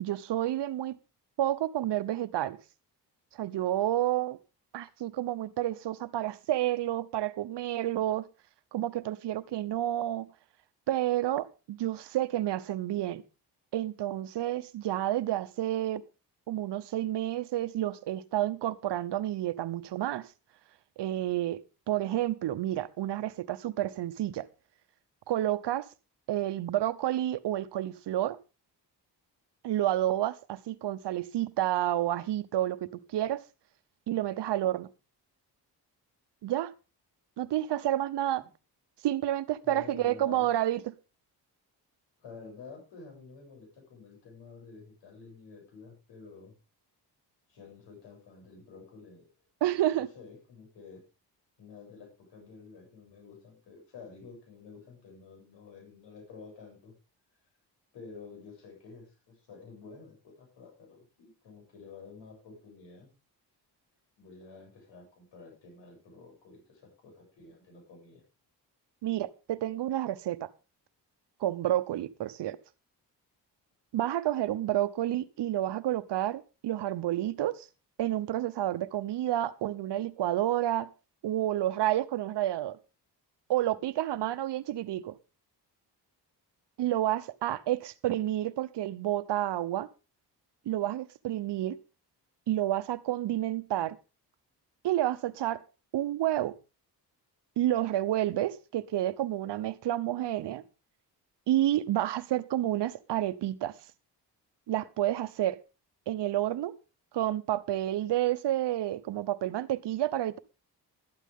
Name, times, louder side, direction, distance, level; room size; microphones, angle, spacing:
voice 1, 0.0-1.0 1.4-2.6 3.3-4.4 4.7-8.3 8.7-10.3 10.9-13.2 13.7-16.0 16.5-20.3 21.0-21.6 21.9-24.5 25.3-25.9 26.3-28.4 29.6-33.4 34.1-34.9 36.4-36.7 37.4-38.4 39.0-40.9 49.6-50.1 69.0-70.5 71.4-72.6 73.9-77.7 78.0-80.9 81.2-82.8 83.5-85.2 86.8-89.9 90.7-91.8 92.5-94.0 94.8-95.6 95.9-96.6 97.6-100.6 101.5-103.8 104.7-105.6 106.1-106.7 107.1-110.4, right 13 dB, 75° right, 0.9 m, -30 dB
voice 2, 39.6-40.5 42.2-46.5 47.5-49.3 49.9-51.0 51.6-56.9 57.9-63.1 64.2-68.2, left 4 dB, 90° left, 7.7 m, -50 dB
12.5 x 12.0 x 3.6 m
cardioid pair, 75°, 42 cm